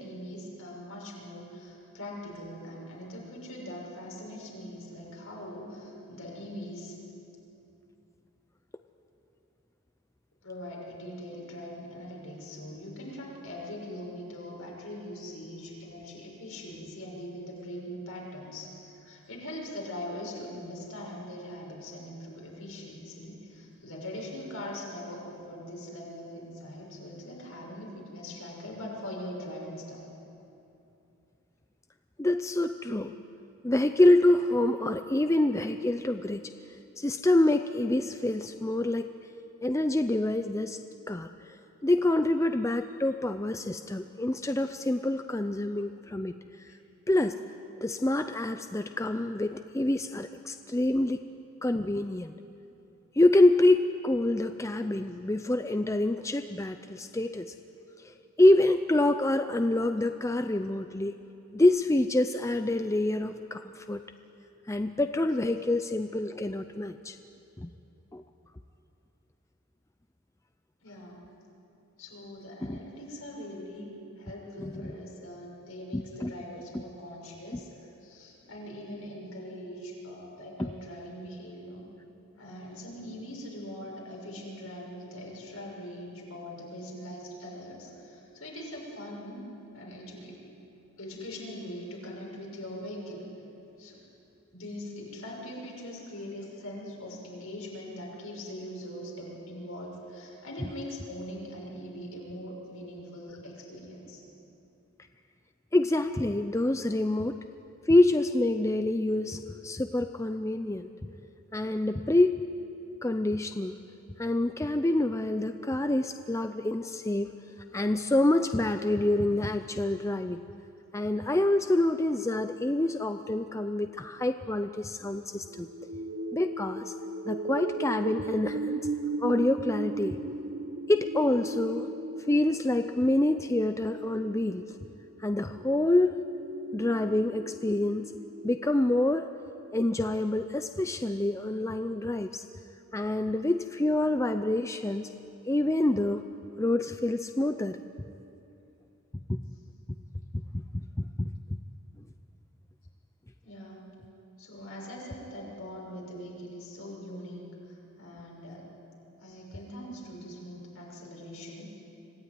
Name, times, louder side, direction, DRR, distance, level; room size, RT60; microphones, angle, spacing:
voice 1, 0.0-7.0 10.4-30.1 46.7-46.8 70.8-71.2 72.0-81.8 82.4-90.4 91.0-93.2 93.8-94.0 94.5-104.2 153.4-153.9 154.4-158.7 159.2-161.8, left 1 dB, 70° left, -2 dB, 6.4 m, -42 dB
voice 2, 32.2-33.1 33.6-36.5 37.0-39.1 39.6-40.8 41.1-41.6 41.8-46.3 47.1-47.4 47.8-51.2 51.6-52.3 53.1-57.5 58.0-61.2 61.5-64.0 64.7-67.2 67.6-67.7 68.1-68.2 72.6-72.8 74.6-74.7 75.9-76.3 76.7-76.8 80.6-80.7 105.7-107.4 107.9-110.9 111.5-112.5 113.0-113.8 114.2-117.3 117.7-120.4 120.9-125.7 126.3-126.9 127.3-128.8 129.2-130.2 130.9-131.9 132.3-134.7 135.2-136.2 136.7-138.1 138.4-139.3 139.7-142.4 142.9-145.1 145.5-146.2 146.6-147.8 149.3-149.5 150.3-151.3, left 1 dB, 15° left, 8 dB, 0.4 m, -26 dB
sound 1, 125.4-139.8, right 2 dB, 75° right, 1.2 m, -37 dB
25.5 x 16.5 x 9.6 m, 2.8 s
head